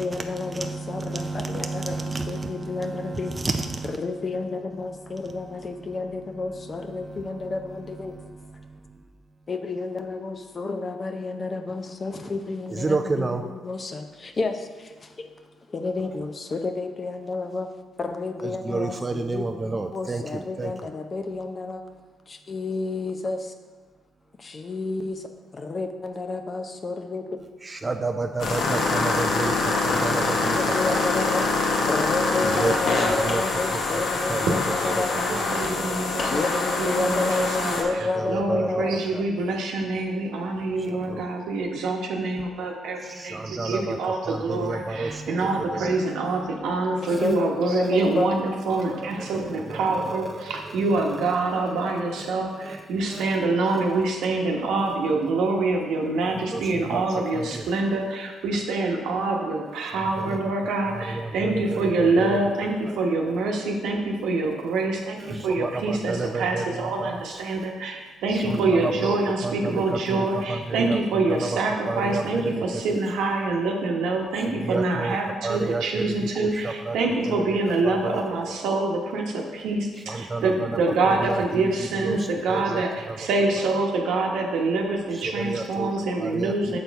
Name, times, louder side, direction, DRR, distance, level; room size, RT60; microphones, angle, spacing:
voice 1, 0.0-3.5 3.8-8.2 9.5-15.3 15.7-17.7 18.0-21.8 22.3-23.5 24.4-25.3 25.5-27.4 30.6-31.5 31.9-35.2 36.3-39.0 47.0-48.3, left 3 dB, 35° left, 6 dB, 0.6 m, -30 dB
voice 2, 0.5-3.9 12.7-13.4 18.6-20.7 27.6-30.6 30.8-31.0 32.5-32.7 33.2-33.4 34.3-34.5 35.3-35.4 35.8-36.0 38.2-38.8 39.1-39.2 40.9-41.2 43.0-44.0 44.2-46.0 47.1-47.3 48.9-49.4 49.7-50.8 52.6-52.8 53.1-53.2 56.3-57.0 57.4-57.6 60.2-60.4 60.9-62.3 62.8-63.0 65.2-67.4 68.3-69.2 69.4-71.0 71.3-71.6 71.9-73.0 74.6-75.2 75.4-77.0 77.5-77.6 77.8-78.2 80.1-80.7 81.0-81.7 82.0-82.8 83.1-83.2 83.6-83.7 85.1-85.9 86.2-86.8, right 3 dB, 25° right, 5 dB, 0.4 m, -30 dB
sound 1, 28.4-37.8, left 3 dB, 65° left, 1.0 m, -25 dB
voice 3, 34.9-36.4 36.8-86.8, right 3 dB, 85° right, 1 dB, 1.0 m, -26 dB
6.7 x 4.3 x 4.6 m, 1.3 s
cardioid pair, 90°, 0 cm